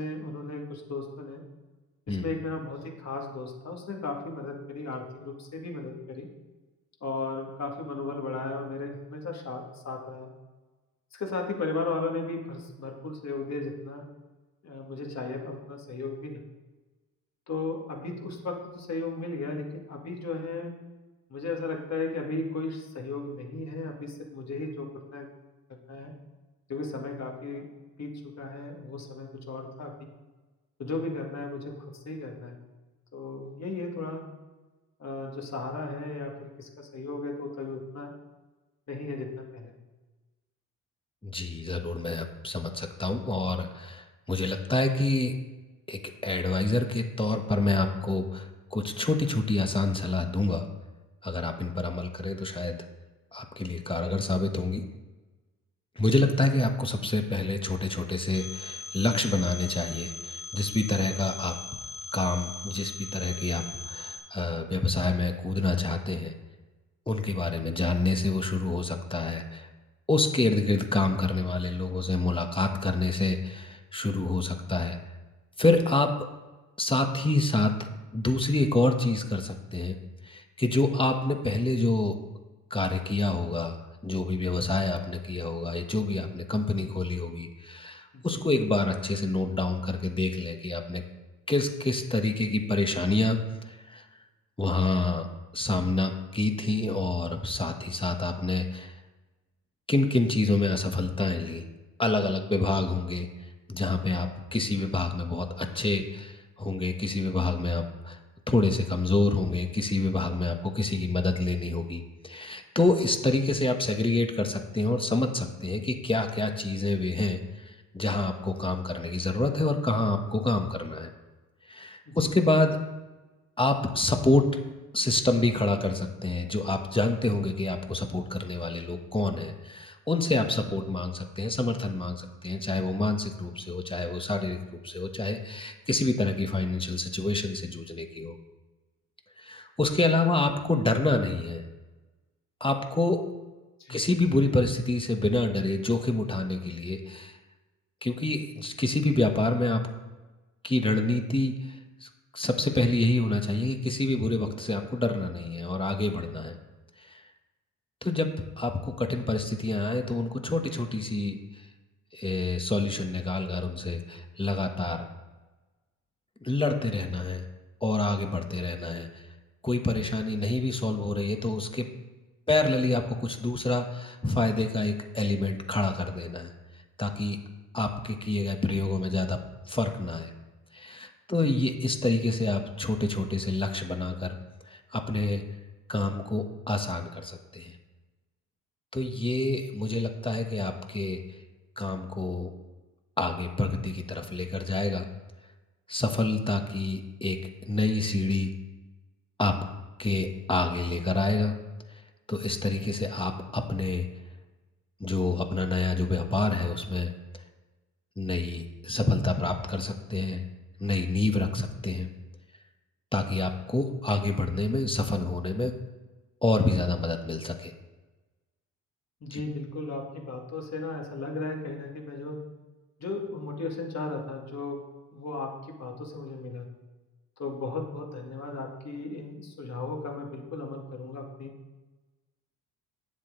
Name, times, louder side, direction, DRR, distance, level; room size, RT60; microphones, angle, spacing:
voice 1, 0.0-1.4 2.1-6.3 7.0-10.3 11.1-14.0 14.6-16.4 17.5-20.7 21.3-25.3 25.9-26.1 26.7-27.7 28.0-30.1 30.8-32.6 33.1-34.3 35.0-38.1 38.9-39.7 88.1-88.4 122.1-122.2 143.8-144.1 181.4-181.5 219.2-222.4 223.0-224.8 225.1-226.7 227.4-231.5, left 3 dB, 50° left, 2 dB, 2.2 m, -35 dB
voice 2, 41.2-45.3 45.9-50.6 51.2-52.8 53.3-54.8 56.0-61.5 62.1-66.3 67.1-69.7 70.1-75.0 75.6-76.3 76.8-80.0 80.2-82.2 82.7-91.0 91.5-94.1 94.6-95.3 95.5-98.9 99.9-101.6 102.0-103.3 103.7-108.2 108.5-121.1 121.7-122.8 123.6-124.6 124.9-138.4 139.4-141.7 142.6-143.2 143.9-147.4 148.0-149.9 150.6-156.6 157.0-157.2 158.0-158.3 158.6-161.7 162.1-165.1 166.4-167.5 167.8-169.3 169.6-171.9 172.5-176.5 177.0-177.4 177.7-179.4 179.6-180.3 180.7-184.4 184.7-185.4 185.9-187.8 188.9-191.2 191.8-192.5 193.2-195.1 195.9-198.5 199.4-199.6 200.0-201.5 202.3-204.1 205.0-207.1 208.2-210.4 210.8-212.1 213.1-215.7 216.4-217.7 219.3-219.4, left 2 dB, 15° left, 6 dB, 1.2 m, -27 dB
Telephone, 58.3-64.2, left 4 dB, 85° left, 1.4 m, -40 dB
9.6 x 7.5 x 3.9 m, 1.2 s
supercardioid pair, 60°, 36 cm